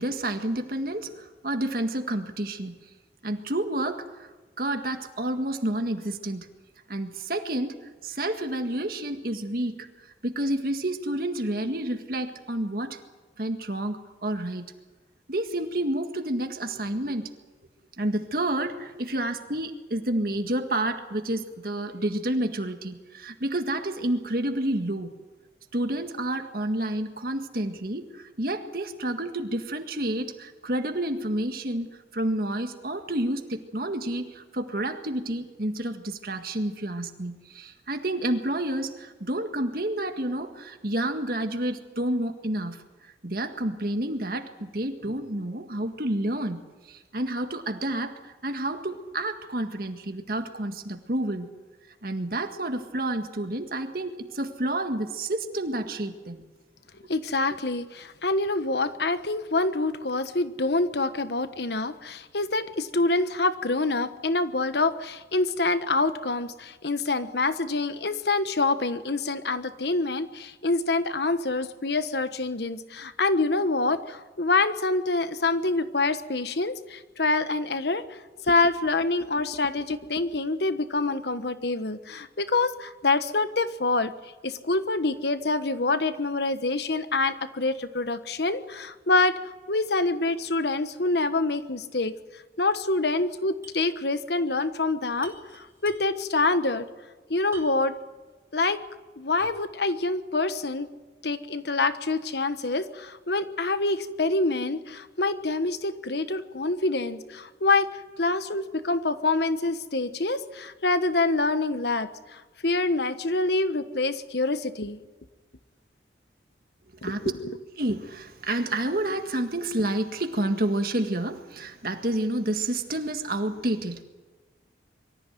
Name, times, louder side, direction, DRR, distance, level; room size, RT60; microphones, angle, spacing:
voice 1, 0.0-2.8 3.2-4.3 4.6-6.5 6.9-7.8 8.0-9.9 10.2-13.0 13.4-14.7 15.3-17.3 18.0-25.1 25.7-51.5 52.0-56.4 57.0-57.1 116.9-117.2 117.8-124.0, right 1 dB, 55° right, 6 dB, 1.8 m, -29 dB
voice 2, 57.1-78.0 78.5-84.1 84.4-89.4 89.7-92.1 92.6-96.9 97.3-97.9 98.5-98.8 99.2-100.9 101.2-107.9 108.2-115.0 117.0-117.3, left 3 dB, 65° left, 11 dB, 1.2 m, -26 dB
sound 1, 93.6-93.9 94.2-94.3 95.2-96.3 97.5-98.0 98.5-98.6 99.4-99.8, right 3 dB, 15° right, 2.7 m, -48 dB
23.5 x 14.5 x 9.2 m, 1.3 s
head